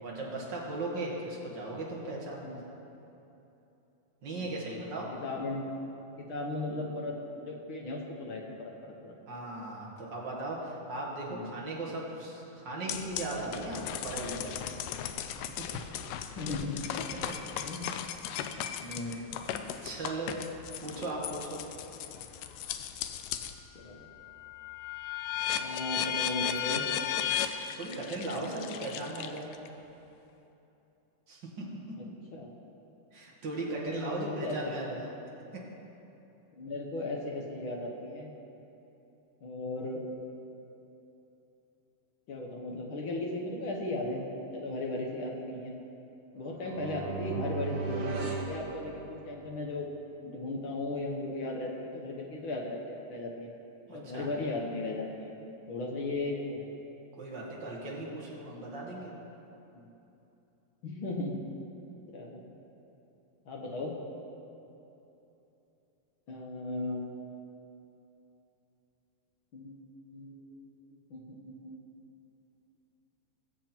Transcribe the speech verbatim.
और जब बस्ता खोलोगे तो इसको जाओगे तुम पहचानने। नहीं है क्या, सही बताओ। किताब में किताब में मतलब परत, जो पेज है उसको बनाए थे परत परत परत। हाँ तो अब बताओ। आप देखो खाने को सब, खाने की चीजें याद आती हैं आपको बड़े होने पर। चलो पूछो, आप पूछो। कुछ कठिन लाओ, सबको पहचानना है। अच्छा, थोड़ी कठिन लाओ जो मेरे पहचान में आ जाए। मेरे को ऐसी ऐसी याद आती हैं। और क्या बताऊं, मतलब हल्की हल्की सी मेरे को ऐसी याद है, ज्यादा भारी भारी सी आती नहीं है। बहुत टाइम पहले आती थी, भारी भारी सी होती थी अब याद तो, लेकिन कुछ टाइम से मैं जो ढूंढता हूँ या मेरे को याद रहती है तो हल्की हल्की तो याद रहती रह जाती हैं। और भारी अच्छा, भारी याद नहीं रह जाती हैं, थोड़ा सा ये एक है। कोई बात नहीं, तो हल्की हल्की पूछ लो, हम बता देंगे। चलो, आप बताओ। अ,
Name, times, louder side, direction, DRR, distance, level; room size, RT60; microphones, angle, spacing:
voice 1, 0.0-2.5 4.2-5.1 9.3-14.6 17.2-17.3 19.0-19.2 19.8-20.4 20.8-21.6 27.8-29.5 31.3-31.6 33.1-35.1 35.5-35.6 53.9-54.3 57.2-59.1, right 2 dB, 40° right, -4 dB, 2.2 m, -37 dB
voice 2, 5.2-5.7 6.2-9.1 11.3-11.5 16.4-16.9 17.6-18.0 18.8-19.5 23.7-24.1 25.5-26.9 28.3-28.7 32.3-32.5 33.8-34.9 36.5-38.3 39.4-40.0 42.3-45.7 46.3-49.9 50.2-53.5 53.9-55.3 55.7-56.7 59.7-59.9 60.8-61.4 62.1-62.4 63.4-64.0 66.3-67.1 69.5-69.8 70.0-70.8 71.1-71.8, left 2 dB, 60° left, 0 dB, 1.3 m, -36 dB
sound 1, 12.9-23.6 24.0-29.7, left 9 dB, 90° left, 2.3 m, -36 dB
sound 2, 46.4-49.5, right 5 dB, 65° right, 2.8 m, -37 dB
21.5 x 7.6 x 4.5 m, 3.0 s
omnidirectional pair, 3.8 m